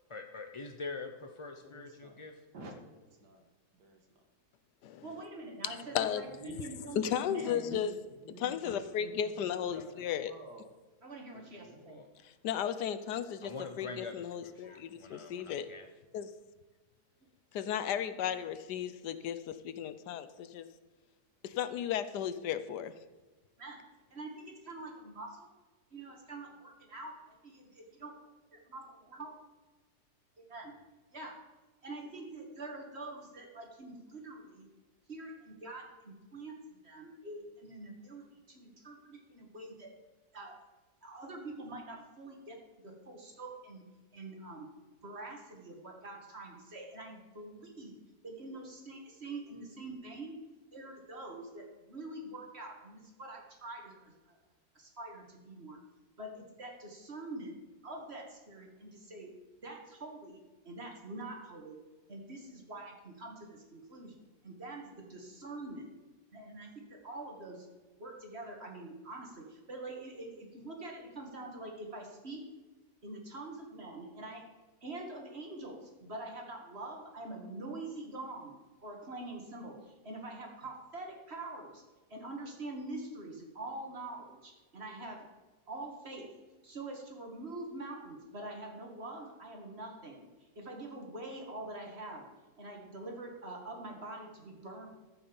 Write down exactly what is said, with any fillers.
Or, or is there a preferred spiritual gift? It's not. There is none. Well, wait a minute. Now it says uh, tongues is just tongues is a free gift from the Holy Spirit. I want to hear what she has to say. No, I was saying tongues is just a free gift from the Holy Spirit. You just receive it. Because not everybody receives the gifts of speaking in tongues. It's just it's something you ask the Holy Spirit for. And I think it's kind of like a muscle. You know, it's kind of like working out. I think if you don't get muscle out, amen. Yeah. And I think that there are those that like can literally hear it and God implants in them a, an ability to interpret it in a way that uh, other people might not fully get the full scope and, and um, veracity of what God's trying to say. And I believe that in those same, same in the same vein, there are those that really work out, and this is what I've tried to aspire to be more, but it's that discernment of that spirit and to say, that's holy and that's not holy, and this is why I can come to this conclusion. And that's the discernment. And I think that all of those work together, I mean, honestly. But like, if, if you look at it, it comes down to like, if I speak in the tongues of men and I and of angels, but I have not love, I am a noisy gong or a clanging cymbal. And if I have prophetic powers and understand mysteries and all knowledge, and I have all faith, so as to remove mountains, but I have no love, I am nothing. If I give away all that I have, and I deliver uh, up my body to be burned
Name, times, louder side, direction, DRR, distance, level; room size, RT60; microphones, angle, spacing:
voice 1, 0.1-2.3 11.8-12.1 13.4-15.9, left 3 dB, 40° left, 4 dB, 0.4 m, -45 dB
voice 2, 1.6-2.2 2.5-3.5 3.7-4.1 5.8-6.0 6.3-6.7 7.3-10.7 11.5-11.9 18.2-18.5, right 2 dB, 85° right, 3 dB, 2.2 m, -51 dB
voice 3, 5.0-7.8 11.0-12.0 14.6-14.8 23.6-23.8 24.1-25.5 25.9-28.1 28.5-29.3 30.4-30.8 31.1-31.4 31.8-34.7 35.1-39.9 40.3-40.6 41.0-43.8 44.1-44.7 45.0-48.0 48.2-50.4 50.7-54.4 54.7-55.8 56.2-57.6 57.8-59.3 59.6-61.8 62.1-64.2 64.4-65.9 66.3-67.7 68.0-72.5 73.0-74.5 74.8-78.6 78.8-81.8 82.1-85.3 85.7-86.3 86.6-90.3 90.6-92.3 92.6-94.9, right 2 dB, 40° right, 1 dB, 2.3 m, -45 dB
voice 4, 6.9-7.9 8.4-10.3 12.2-13.5 13.8-15.7 16.1-16.3 17.5-20.7 21.4-22.9, left 9 dB, 85° left, 13 dB, 1.3 m, -35 dB
14.0 x 5.9 x 7.1 m, 1.3 s
omnidirectional pair, 1.7 m